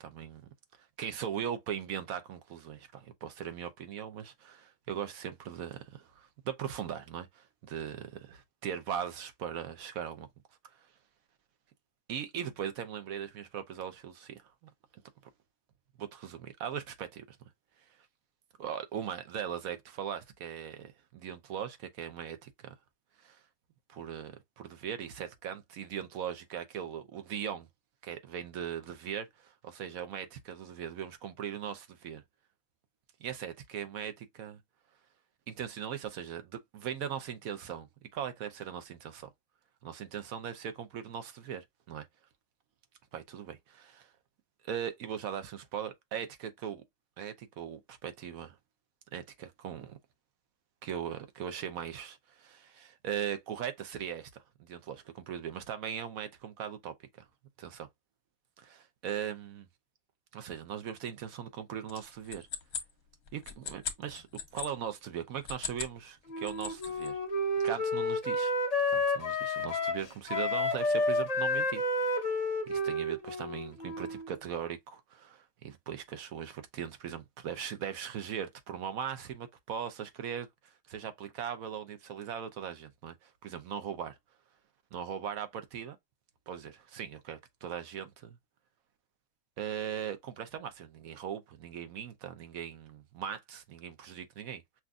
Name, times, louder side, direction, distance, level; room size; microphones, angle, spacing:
voice 1, 0.0-0.4 1.0-10.3 12.1-14.4 16.0-17.4 18.6-22.7 23.2-23.4 23.9-27.7 28.0-32.2 33.2-34.6 35.5-39.3 39.8-42.0 43.1-44.1 44.7-46.8 47.2-48.6 49.1-50.0 50.8-57.3 57.6-57.9 58.6-59.7 60.3-62.5 63.3-64.3 64.5-67.2 67.6-68.5 68.9-72.2 72.7-80.5 80.9-84.2 84.9-86.0 86.5-88.4 89.6-94.6, right 8 dB, 75° right, 1.2 m, -39 dB
sound 1, 61.9-64.7 65.3-66.0 66.3-67.1, left 7 dB, 85° left, 1.3 m, -39 dB
Wind instrument woodwind instrument, 66.3-74.3, left 2 dB, 30° left, 1.0 m, -30 dB
5.9 x 2.6 x 2.4 m
omnidirectional pair, 1.5 m